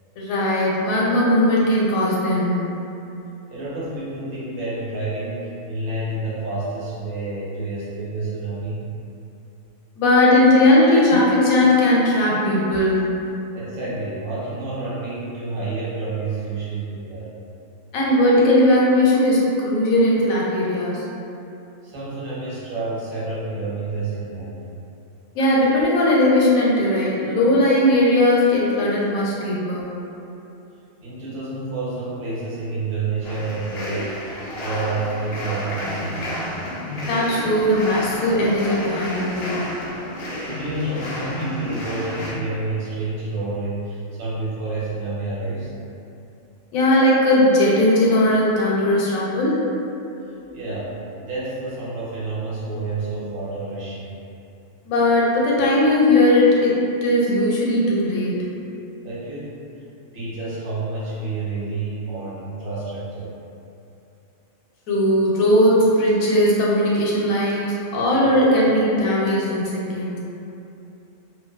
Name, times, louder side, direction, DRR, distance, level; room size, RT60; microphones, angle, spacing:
voice 1, 0.2-2.8 10.0-13.1 17.9-21.0 25.3-29.9 37.1-39.7 46.7-49.6 54.9-58.4 64.9-70.2, left 1 dB, 85° left, -5 dB, 1.0 m, -18 dB
voice 2, 3.5-8.9 13.5-17.3 21.8-24.6 31.0-36.4 40.5-45.7 50.5-54.2 59.0-59.6 60.1-63.3, right 2 dB, 50° right, -9 dB, 0.7 m, -29 dB
sound 1, 33.2-42.3, equal, 60° left, 0.7 m, -31 dB
2.6 x 2.2 x 2.2 m, 2.8 s
omnidirectional pair, 1.4 m